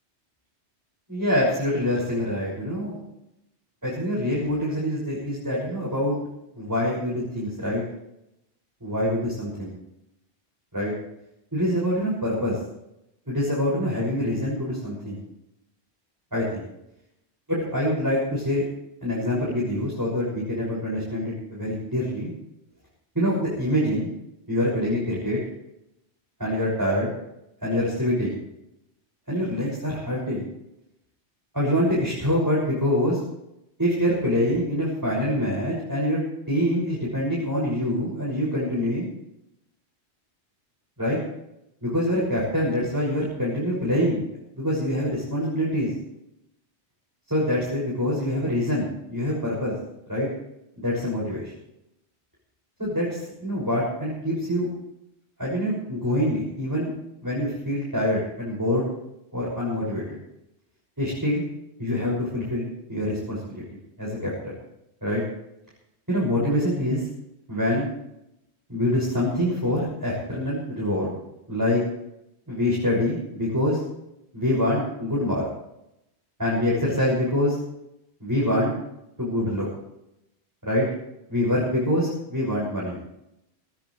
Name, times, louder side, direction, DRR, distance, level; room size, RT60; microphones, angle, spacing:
voice 1, 1.1-3.0 3.8-6.2 6.5-7.8 8.8-9.7 10.7-10.9 11.5-12.6 13.3-15.2 16.3-16.6 17.5-18.6 19.0-22.3 23.1-24.1 24.5-25.4 26.4-27.1 27.6-28.4 29.3-30.5 31.5-33.2 33.8-36.2 36.5-39.1 41.0-41.2 41.8-44.2 44.5-45.9 47.3-49.7 50.1-50.3 50.8-51.5 52.8-54.7 55.4-56.9 57.2-58.9 59.3-60.0 61.0-61.4 61.8-63.6 64.0-64.5 65.0-65.2 66.1-67.0 67.5-67.9 68.7-71.1 71.5-71.8 72.5-73.8 74.3-75.5 76.4-77.6 78.2-78.7 79.2-79.7 80.6-80.9 81.3-83.0, left 1 dB, 15° right, -6 dB, 6.5 m, -25 dB
21.0 x 17.5 x 3.3 m, 0.84 s
omnidirectional pair, 1.1 m